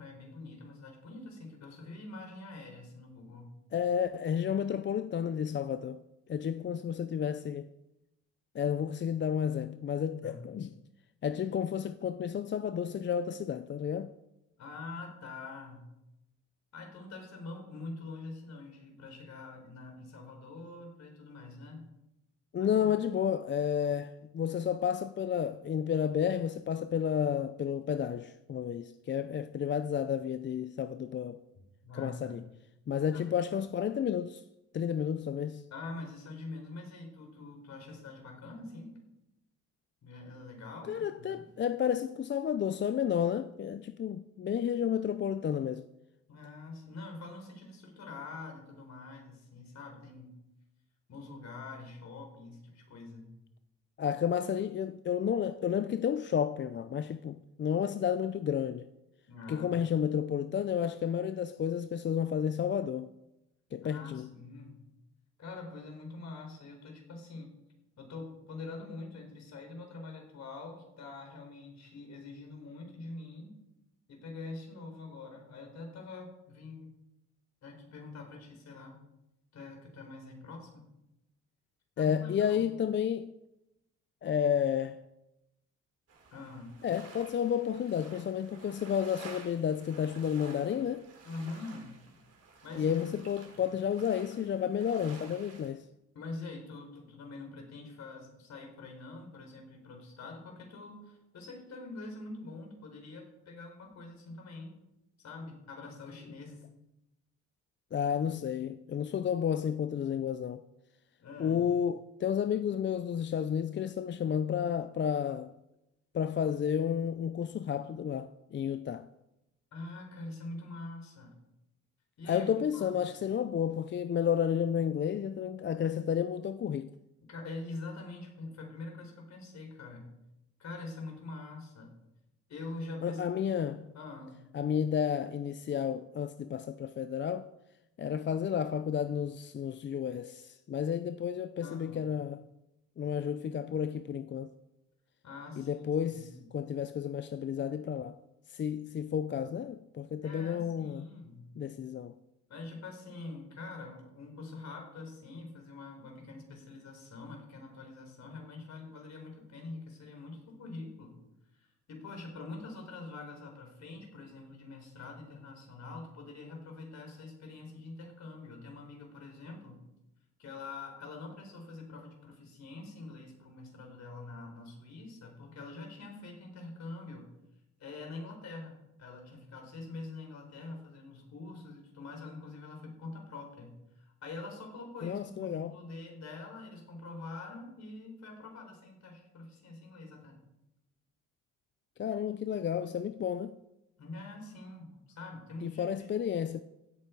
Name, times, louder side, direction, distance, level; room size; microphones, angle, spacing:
voice 1, 0.0-3.5 10.2-10.4 14.6-15.9 16.7-21.9 22.6-22.9 31.8-32.5 33.1-33.2 35.7-38.9 40.0-41.5 46.3-50.3 51.1-53.3 59.3-59.8 63.8-64.8 65.4-67.5 68.0-73.6 74.1-76.9 77.6-79.0 79.5-80.9 82.0-82.8 86.3-86.7 91.2-92.0 92.6-93.1 93.6-93.7 96.1-104.7 105.2-106.7 111.2-111.6 119.7-121.3 122.2-123.2 127.3-130.1 130.6-131.9 132.5-133.5 133.9-134.4 141.6-142.1 145.2-145.7 146.1-146.5 150.2-151.5 152.5-161.2 161.5-169.8 170.4-177.3 177.8-190.4 194.0-196.1, left 3 dB, 65° left, 4.3 m, -45 dB
voice 2, 3.7-6.0 6.3-7.7 8.5-10.8 11.2-14.1 22.5-31.4 32.0-32.4 32.9-34.4 34.7-35.7 40.9-45.9 54.0-58.9 59.5-63.1 63.7-64.3 82.0-83.3 84.2-85.0 86.8-91.0 92.8-95.9 107.9-110.6 111.4-115.5 116.1-119.1 122.3-126.9 133.0-133.9 134.5-137.5 138.0-142.4 143.0-144.5 145.6-148.2 148.5-151.0 151.6-152.1 185.0-185.7 192.0-193.6 195.6-196.6, left 8 dB, 40° left, 0.5 m, -31 dB
sound 1, 86.1-95.7, right 4 dB, 55° right, 3.6 m, -52 dB
16.0 x 8.4 x 4.7 m
cardioid pair, 90°, 30 cm